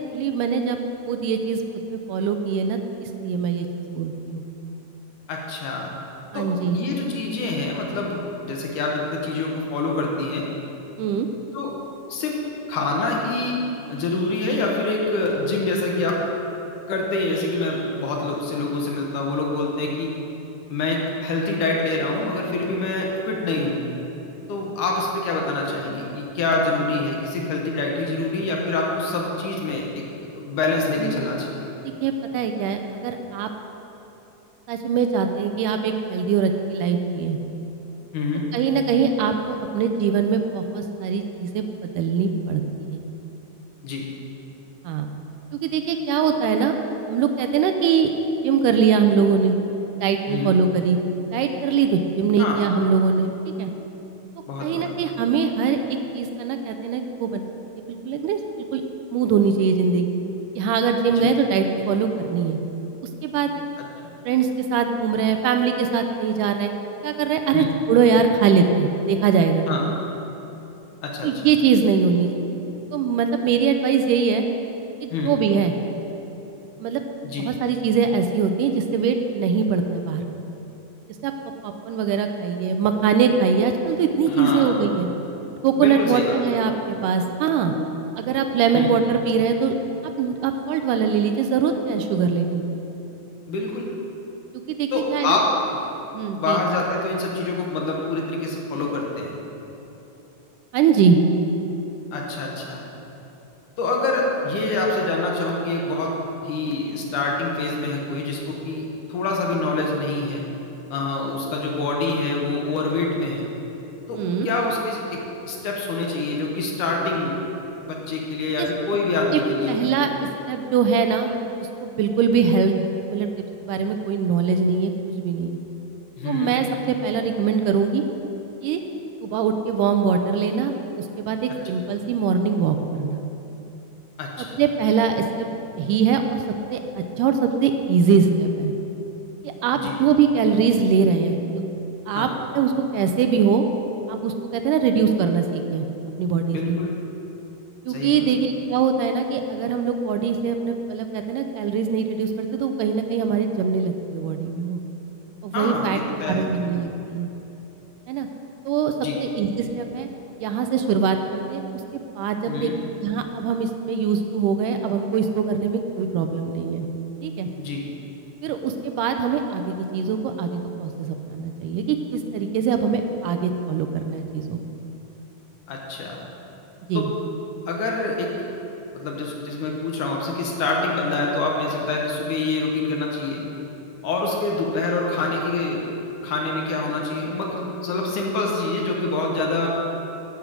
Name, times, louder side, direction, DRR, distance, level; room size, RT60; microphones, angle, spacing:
voice 1, 0.1-0.8 1.1-1.6 1.9-2.8 3.2-4.4 6.3-6.8 11.0-11.3 31.0-31.2 31.8-33.5 34.7-37.4 38.5-43.0 44.8-45.1 45.6-46.7 47.1-48.1 48.4-49.6 50.0-51.0 51.3-53.3 53.6-53.7 54.6-55.8 56.1-57.5 57.8-58.4 58.7-58.8 59.1-60.1 60.6-62.6 63.2-63.5 64.3-66.7 67.0-69.7 71.2-72.3 72.9-74.4 75.0-75.7 76.8-77.0 77.4-80.3 81.2-81.3 81.6-85.1 85.6-87.7 88.2-89.8 90.2-92.6 94.7-95.4 96.1-96.6 100.7-101.2 114.1-114.5 118.6-118.7 119.3-119.4 119.7-120.1 120.5-121.3 121.6-122.7 123.1-123.3 123.6-125.6 126.2-128.0 128.6-128.8 129.2-133.2 134.6-135.5 135.8-136.4 136.7-138.7 139.4-141.4 142.1-142.3 142.5-143.6 144.1-145.9 146.2-146.8 147.9-154.8 155.4-156.0 156.3-157.3 158.1-158.3 158.7-158.9 159.2-160.1 160.4-161.6 162.2-162.7 163.0-166.9 167.2-167.5 168.4-174.6 176.9-177.1, right 6 dB, 85° right, 6 dB, 2.1 m, -22 dB
voice 2, 5.3-5.9 6.3-10.5 11.5-11.7 12.1-12.4 12.7-13.6 13.9-16.2 16.9-20.2 20.7-23.8 24.5-30.0 30.3-31.7 38.1-38.5 43.8-44.1 50.3-50.6 52.4-52.6 54.5-54.9 61.2-61.3 63.8-63.9 67.5-67.7 69.7-69.8 71.0-71.5 75.1-75.4 77.2-77.5 84.3-84.8 85.8-86.4 88.7-88.9 93.5-93.9 94.9-95.8 96.4-99.3 102.1-102.8 103.8-106.1 106.4-110.4 110.9-113.5 114.1-117.4 117.9-119.9 126.2-126.5 134.2-134.6 139.7-140.0 142.1-142.3 146.5-146.9 147.9-148.2 155.5-156.5 159.0-159.2 162.5-162.8 167.6-167.8 175.7-176.2 176.9-177.1 177.7-178.6 178.9-183.4 184.0-185.9 186.2-189.7, left 3 dB, 75° left, 0 dB, 2.6 m, -26 dB
11.0 x 5.0 x 7.4 m, 3.0 s
omnidirectional pair, 3.7 m